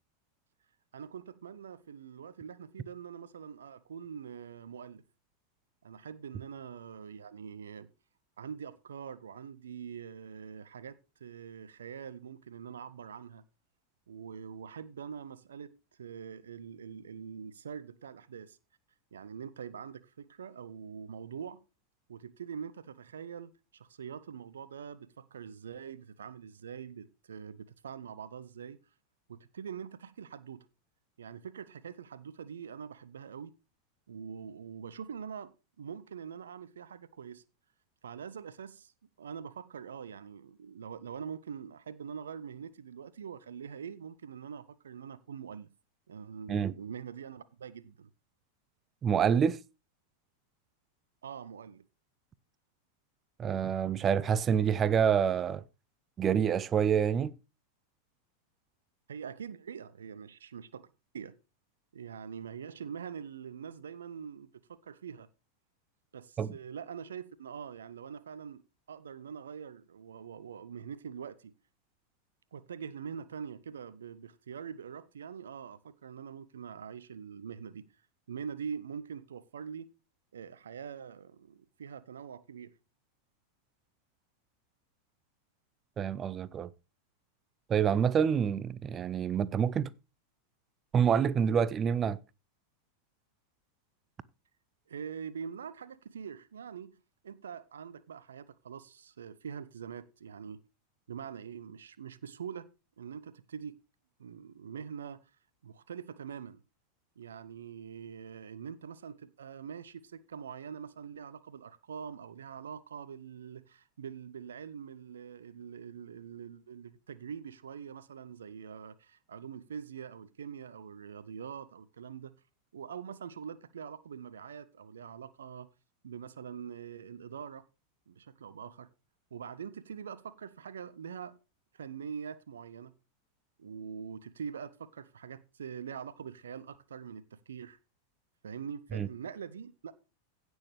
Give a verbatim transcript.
أنا كنت أتمنى في الوقت اللي إحنا فيه ده إن أنا مثلًا أكون مؤلِّف. أنا أحب إن أنا يعني عندي أفكار وعندي حاجات خيال ممكن إن أنا أعبّر عنها، و وأحب أنا مسألة ال ال السرد بتاع الأحداث، يعني إن أنت يبقى عندك فكرة أو موضوع وتبتدي إن أنت تتخيّل شخصيات الموضوع ده بتفكّر إزاي، بتتعامل إزاي، بت بتتفاعل مع بعضها إزاي، وتبتدي إن أنت تحكي الحدوتة. يعني فكرة حكاية الحدوتة دي أنا باحبها أوي، و وباشوف إن أنا ممكن إن أنا أعمل فيها حاجة كويسة. فعلى هذا الأساس أنا بافكّر آه، يعني لو لو أنا ممكن أحب إن أنا أغيّر مهنتي دلوقتي وأخلّيها إيه، ممكن إن أنا أفكّر إن أنا أكون مؤلِّف. آآ إمم. المهنة دي أنا باحبها جدًا. مؤلِّف؟ آه، مؤلِّف. آآ مش عارف، حاسس إن دي حاجة جريئة شوية يعني. هي أكيد جريئة، هي مش مش تقليدية. يعني ما هياش المهن اللي الناس دايمًا بتفكّر فيها. بس طب لأ، أنا شايف إن آه، يعني لو أنا فعلًا أقدر إن أنا أغيّر و و ومهنتي دلوقتي وأتجه لمهنة تانية كده ب باختياري بإرادتي يعني، آه، أفكّر إن أنا ممكن أعيش المهنة دي. المهنة دي ممكن توفّر لي آآ حياة فيها تنوُّع كبير. فاهم قصدك آه. طيب عامةً يعني ما أنت ممكن تكون مؤلِّف من دلوقتي، إيه اللي يمنعك؟ آآ بيمنعك حاجات كتير، يعني أنت عندك بقى حياتك خلاص فيها التزامات، يعني بمعنى إيه، مش مش بسهولة إن أنت تبتدي م مهنة مختلفة تمامًا. يعني إن أنت مثلًا تبقى ماشي في سكة معيّنة مثلًا ليها علاقة بالأرقام أو ليها علاقة بال بال بالعلم ال ال ال ال ال التجريبي شوية مثلًا زي علوم الفيزيا أو الكيميا أو الرياضيات أو الكلام ده، و أو مثلًا شغلانتك ليها علاقة بالمبيعات أو ليها علاقة بمثلًا الإدارة بشكل أو بآخر، وبعدين تبتدي بقى تفكّر في حاجة ليها فنيات معيّنة، وتبتدي بقى تفكّر في حاجات ليها علاقة بالخيال أكتر من التفكير، فاهمني؟ إمم. فالنقلة دي لأ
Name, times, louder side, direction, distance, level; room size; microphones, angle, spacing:
voice 1, 0.9-5.0 5.8-7.9 8.4-13.4 14.1-18.6 19.1-21.6 22.1-28.8 29.3-30.6 31.2-33.5 34.1-37.4 38.0-38.9 39.2-45.7 46.1-48.1 51.2-51.8 59.1-61.3 61.9-65.3 66.1-68.6 68.9-71.5 72.5-77.8 78.3-79.9 80.3-82.7 94.9-97.0 97.2-100.6 101.1-103.8 104.2-105.2 105.6-106.6 107.2-122.4 122.7-125.7 126.0-127.6 128.1-128.9 129.3-131.4 131.7-132.9 133.6-137.8 138.4-139.9, right 7 dB, 65° right, 0.6 m, -44 dB
voice 2, 49.0-49.6 53.4-55.6 56.2-57.3 66.4-66.5 86.0-86.7 87.7-89.9 90.9-92.2 138.9-139.1, right 8 dB, 25° right, 0.4 m, -27 dB
16.0 x 6.3 x 3.2 m
figure-of-eight pair, 90°, 0 cm